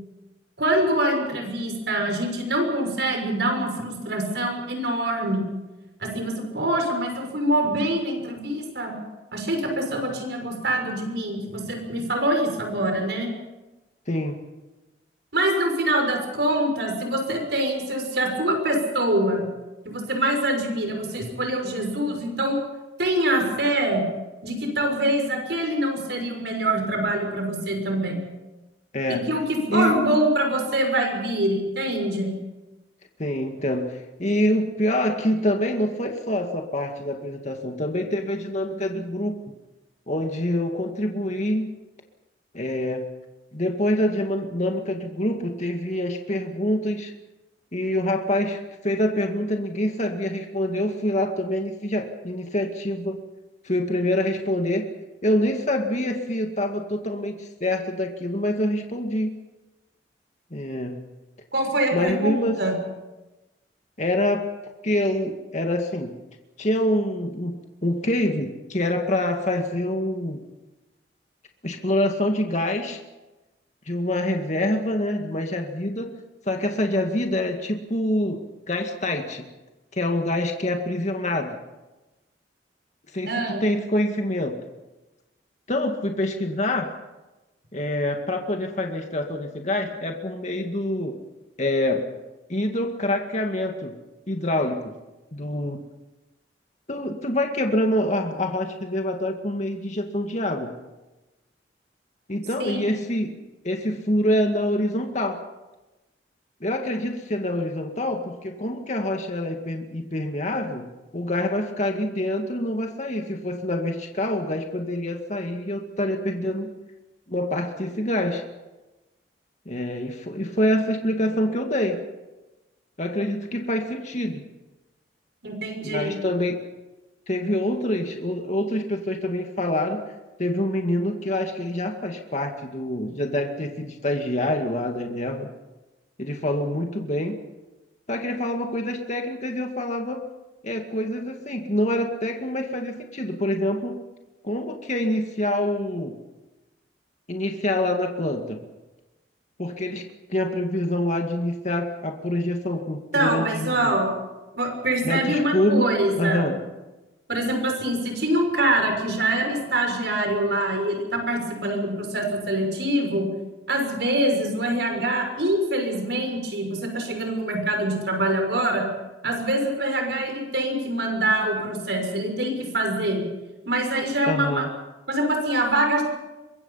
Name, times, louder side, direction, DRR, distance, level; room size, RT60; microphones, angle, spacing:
voice 1, 0.6-5.4 6.0-8.9 9.3-13.3 15.3-19.5 19.8-22.6 23.0-24.0 24.4-28.2 29.1-32.4 61.5-62.7 83.3-83.6 102.6-102.8 125.4-126.2 153.1-154.1 154.5-156.5 157.3-163.3 163.7-168.8 169.2-173.2 173.6-174.6 175.1-176.0, right 1 dB, 75° right, 3 dB, 6.3 m, -24 dB
voice 2, 14.1-14.4 28.9-29.3 29.7-30.0 33.2-39.4 40.1-41.7 42.5-43.1 43.5-47.1 47.7-53.2 53.6-54.9 55.2-59.4 60.5-61.0 61.9-62.6 64.0-64.5 64.8-66.1 66.6-70.4 71.6-73.0 73.9-76.1 76.5-79.5 79.9-81.6 83.1-84.6 85.7-87.0 87.7-91.2 91.6-92.1 92.5-93.9 94.3-94.9 95.3-95.8 96.9-100.7 102.3-103.3 103.6-105.4 106.6-110.9 111.1-116.7 117.3-118.4 119.7-122.0 123.0-124.4 125.8-126.6 127.3-130.1 130.4-135.5 136.2-137.4 138.1-140.2 140.6-144.0 144.4-146.1 147.3-148.6 149.6-154.0 155.0-155.9 156.2-156.6 174.3-174.7, left 1 dB, 40° left, 3 dB, 2.1 m, -26 dB
24.0 x 21.5 x 5.8 m, 1.1 s
head